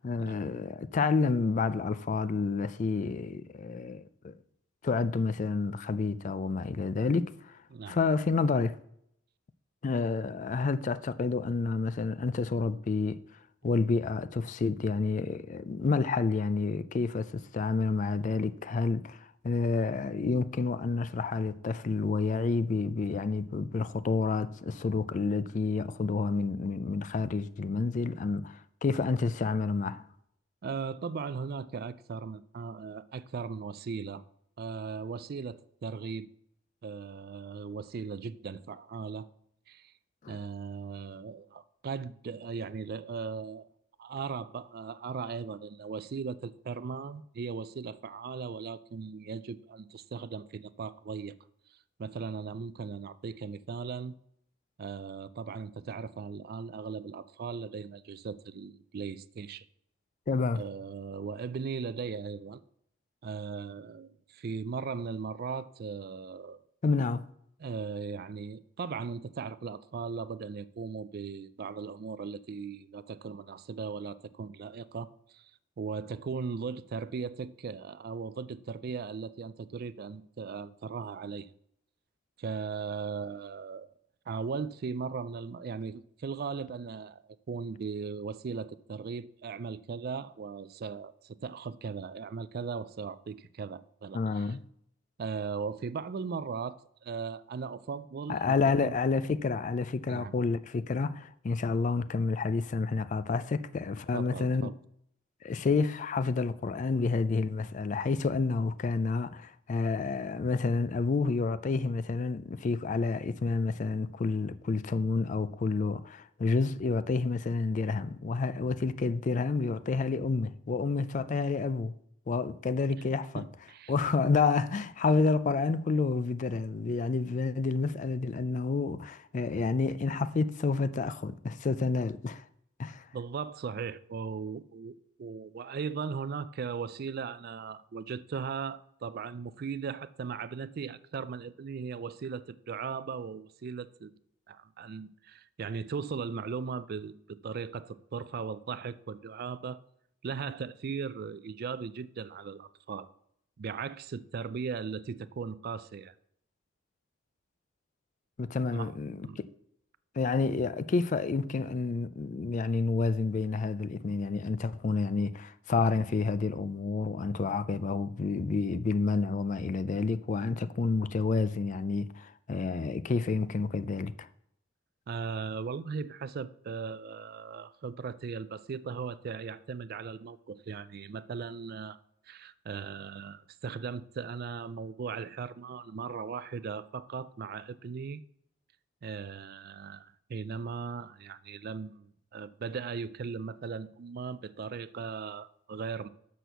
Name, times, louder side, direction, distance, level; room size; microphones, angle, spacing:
voice 1, 0.0-4.3 4.8-7.6 7.9-8.8 9.8-13.2 13.6-30.1 40.2-40.4 60.3-60.6 66.8-67.3 94.1-94.6 98.3-104.7 105.4-121.9 122.3-123.4 123.9-132.4 132.8-133.1 158.4-159.5 160.2-174.3, left 4 dB, 40° left, 0.3 m, -29 dB
voice 2, 30.6-34.2 34.6-36.3 36.8-39.3 39.7-39.9 40.3-43.7 44.0-51.3 52.0-54.1 54.8-59.6 60.5-62.6 63.2-66.6 67.6-75.5 75.8-81.5 82.4-83.9 84.3-94.6 95.2-96.8 97.0-98.5 98.8-99.0 100.1-100.3 104.1-104.7 122.9-123.0 123.3-123.9 133.1-144.1 144.5-149.8 150.2-153.1 153.6-156.1 158.7-158.9 159.2-159.4 175.1-182.0 182.3-188.2 189.0-196.1, right 5 dB, 50° right, 0.3 m, -38 dB
6.3 x 6.0 x 6.8 m
head